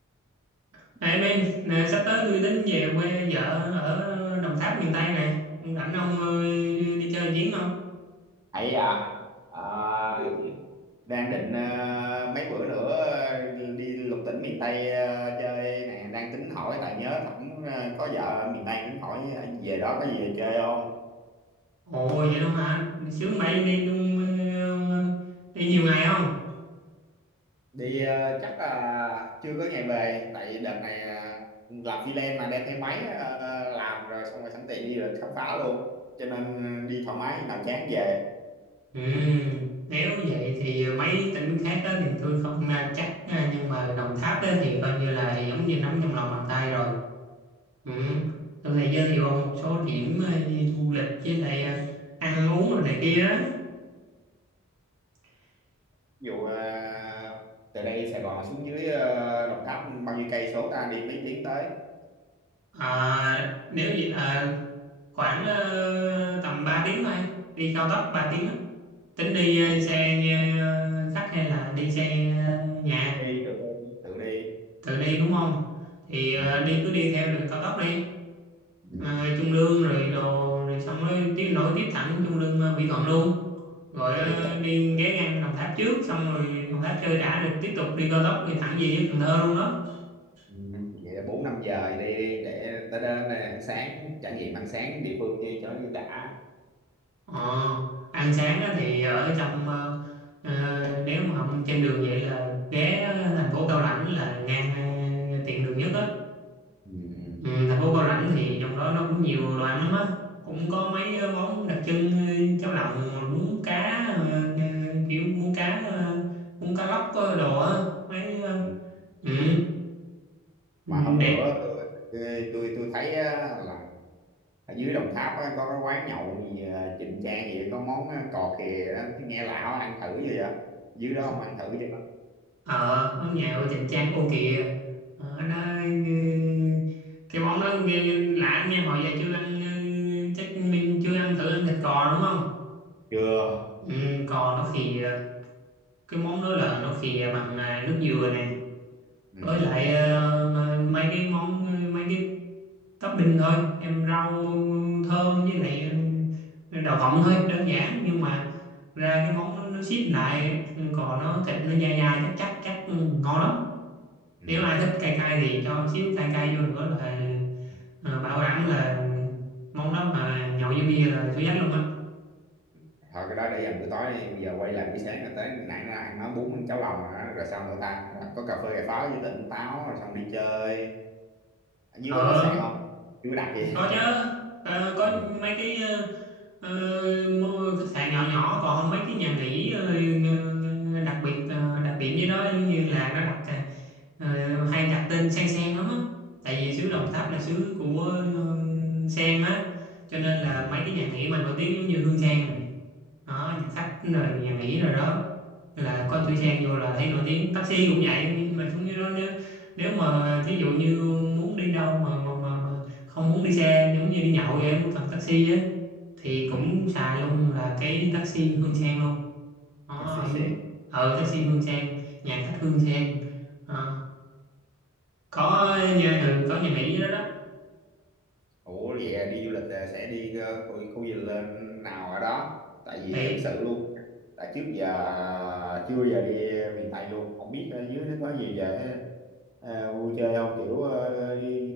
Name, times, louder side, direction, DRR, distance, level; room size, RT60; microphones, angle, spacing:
voice 1, 1.0-5.4 5.6-7.7 21.9-25.2 25.5-26.3 38.9-47.0 47.8-48.2 48.6-51.9 52.2-53.5 62.7-64.6 65.1-67.3 67.6-68.6 69.2-73.2 74.8-75.6 76.1-78.1 79.0-83.4 83.9-89.8 97.3-97.8 98.1-100.0 100.4-106.1 107.4-110.1 110.4-116.3 116.6-118.6 119.2-119.7 120.9-121.4 131.2-131.3 132.7-134.7 135.2-136.9 137.3-142.5 143.8-145.2 146.1-148.6 149.4-152.2 153.0-156.3 156.7-158.5 158.9-163.6 164.5-167.4 168.0-169.4 169.7-171.8 182.1-182.6 183.6-184.3 184.6-186.2 186.6-193.8 194.2-196.0 196.4-199.6 200.1-202.7 203.3-205.2 205.8-215.7 216.2-219.2 219.9-220.5 220.9-223.2 223.7-224.0 225.3-227.3 233.1-233.4, right 1 dB, 85° right, -4 dB, 0.9 m, -25 dB
voice 2, 8.5-9.3 9.5-10.6 11.1-21.0 27.7-35.9 36.2-38.3 56.2-57.5 57.7-61.8 73.2-74.5 76.3-76.6 78.8-79.2 84.1-84.6 90.5-96.4 106.8-107.4 118.6-118.7 120.9-123.9 124.7-130.6 130.9-132.0 143.1-143.7 149.3-149.7 164.4-164.6 173.0-180.9 181.9-182.7 183.2-183.9 185.0-185.3 196.9-197.1 200.4-200.7 206.0-206.3 216.4-216.7 220.0-220.5 222.8-222.9 225.6-226.0 228.7-232.6 232.9-233.8 234.4-239.0 239.6-241.7, equal, 15° right, 0 dB, 0.7 m, -31 dB
5.8 x 2.1 x 3.8 m, 1.3 s
head